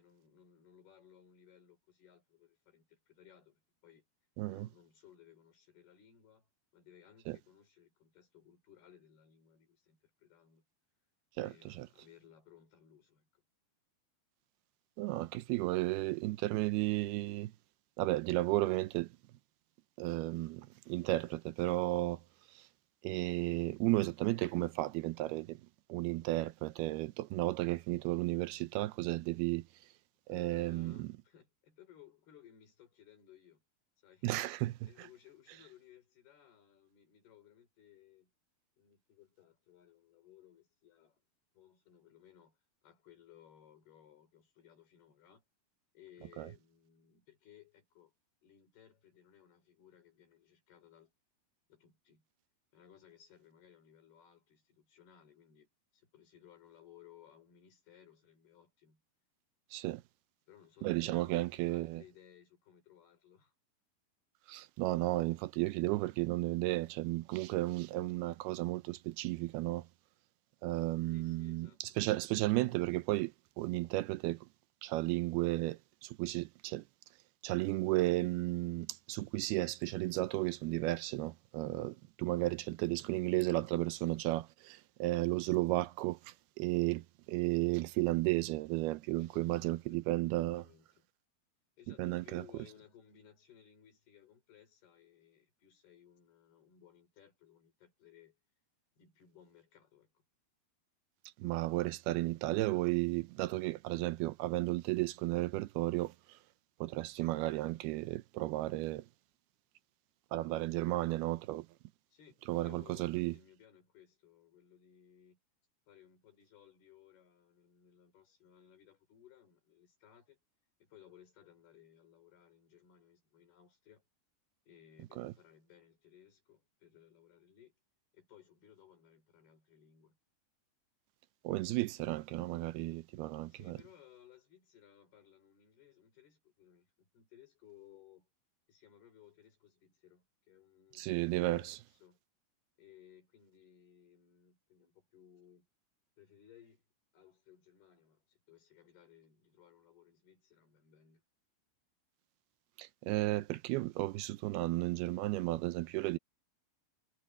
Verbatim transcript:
non, non, non lo parlo a un livello così alto da poter fare interpretariato, perché poi mm-hmm. non solo deve conoscere la lingua, ma deve anche sì. conoscere il contesto culturale della lingua di cui sta interpretando. Certo, certo. Averla pronta all'uso, ecco. No, che figo, eh, in termini di, vabbè, di lavoro ovviamente ehm, interprete, però e uno esattamente come fa a diventare de- un interprete? Do- Una volta che hai finito l'università, cosa devi... ehm, È proprio quello che mi sto chiedendo io, sai? E usci- Uscito dall'università mi, mi trovo veramente in difficoltà a trovare un lavoro che sia consono perlomeno a quello che ho, che ho studiato finora, Ok, e, mh, perché ecco, l'interprete non è una figura che viene ricercata dal- da tutti, è una cosa che serve magari a un livello alto, istituzionale, quindi se potessi trovare un lavoro a un ministero sarebbe ottimo, sì. però non so Beh, se tu diciamo che hai altre anche... idee su come trovarlo. No, no, infatti io chiedevo perché non ne ho idea, cioè comunque è, un- è una cosa molto specifica, no? Sì, sì, Ehm, esatto. specia- specialmente perché poi ogni interprete ha lingue su cui si, cioè, c'ha lingue mh, su cui si è specializzato che sono diverse, no? Eh, tu magari c'è il tedesco e l'inglese, l'altra persona c'ha eh, lo slovacco e il, e il finlandese, ad esempio, dunque immagino che dipenda, Esattamente. Esatto, dipenda anche da più hai questo. una combinazione linguistica complessa e più sei un, un buon interprete, un interprete di più buon mercato, ecco. Ma vuoi restare in Italia o vuoi, dato che ad esempio avendo il tedesco nel repertorio, potresti magari anche provare ad andare in Germania, no? Tro- Sì, trovare qualcosa io lì. il mio piano è questo, quello di fare un po' di soldi ora nel- nella prossima, nella vita futura, nell'estate, e poi dopo l'estate andare a lavorare in Germania o in o in Austria e Ok, per imparare bene il tedesco, per lavorare lì, e poi subito dopo andare a imparare altre lingue. o in Svizzera anche, no? Magari ti pagano anche Sì, meglio. però la Svizzera parlano un inglese, un tedesco, scusami, un tedesco che si chiama proprio tedesco svizzero, che è un Sì, è tedesco diverso. diverso, e quindi, mh, quindi è un po' più... Preferirei Austria o Germania, ma se dovesse capitare di trovare un lavoro in Svizzera, ben venga. Eh, perché io ho vissuto un anno in Germania, ma ad esempio io le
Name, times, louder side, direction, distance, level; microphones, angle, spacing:
voice 1, 0.0-4.0 4.4-6.5 6.7-10.6 11.4-13.4 30.3-33.6 34.0-34.4 34.8-38.3 38.8-41.2 41.5-42.6 42.8-45.4 45.9-48.1 48.4-51.1 51.7-52.3 52.7-59.0 60.5-63.5 71.1-72.0 89.2-90.0 90.3-91.1 91.8-98.4 98.9-100.1 112.1-115.4 115.9-120.4 120.8-124.0 124.7-127.7 128.1-130.2 133.5-138.3 138.7-142.2 142.8-145.7 146.2-146.8 147.1-151.2, left 10 dB, 70° left, 6.8 m, -61 dB
voice 2, 4.4-4.7 7.3-7.4 11.4-11.9 15.0-17.5 18.0-19.1 20.0-22.2 22.5-22.7 23.0-25.6 25.9-29.6 30.3-31.1 34.2-34.7 46.4-46.5 59.7-60.0 60.8-62.0 64.5-69.9 70.6-74.5 74.8-76.8 77.4-90.6 92.0-92.4 101.4-106.4 106.8-109.1 110.3-111.7 112.5-113.3 125.2-125.3 131.4-133.8 140.9-141.8 152.8-156.2, right 19 dB, 80° right, 2.5 m, -33 dB
omnidirectional pair, 4.7 m